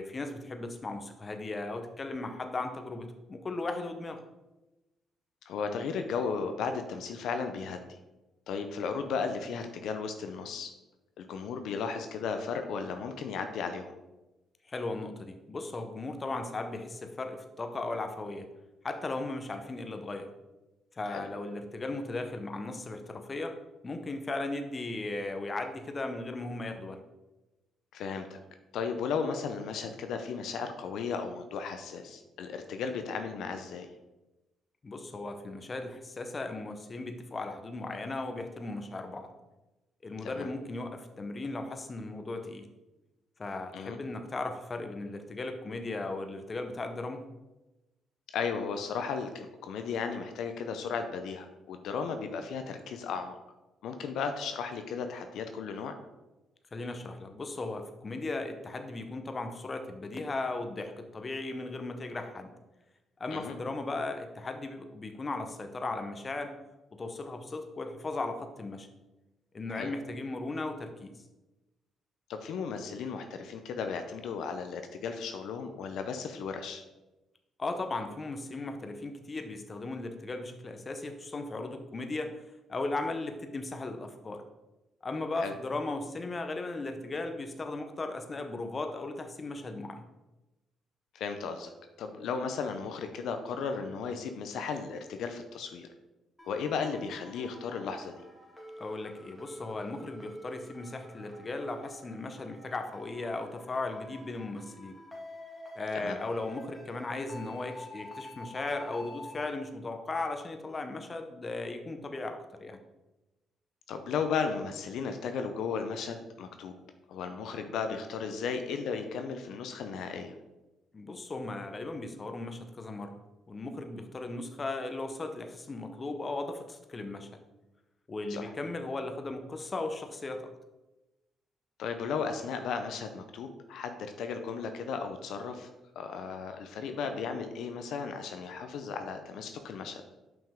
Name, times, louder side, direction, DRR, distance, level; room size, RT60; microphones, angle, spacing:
voice 1, 0.0-4.2 14.7-18.5 18.8-20.3 21.0-23.6 23.8-27.0 34.8-39.3 40.0-42.7 43.4-47.3 56.7-62.5 63.2-66.6 66.9-68.9 69.5-71.2 77.6-82.4 82.7-84.4 85.0-90.0 98.8-105.0 105.7-112.8 120.9-123.2 123.5-127.3 128.1-130.5, left 2 dB, 30° left, 7 dB, 0.7 m, -37 dB
voice 2, 5.5-7.8 8.5-10.7 11.2-13.9 21.1-21.2 27.9-28.4 28.7-33.9 40.2-40.5 43.7-44.0 48.3-53.4 53.8-55.9 63.3-63.5 69.7-69.9 72.3-76.8 85.4-85.5 91.1-91.7 92.0-95.9 96.5-98.2 105.9-106.2 113.9-116.7 117.1-120.3 128.3-128.4 131.8-135.7 136.0-140.0, left 5 dB, 80° left, 7 dB, 0.5 m, -35 dB
sound 1, 96.4-109.5, left 1 dB, 10° left, 1.8 m, -48 dB
5.7 x 5.3 x 3.6 m, 1.0 s
cardioid pair, 90°, 0 cm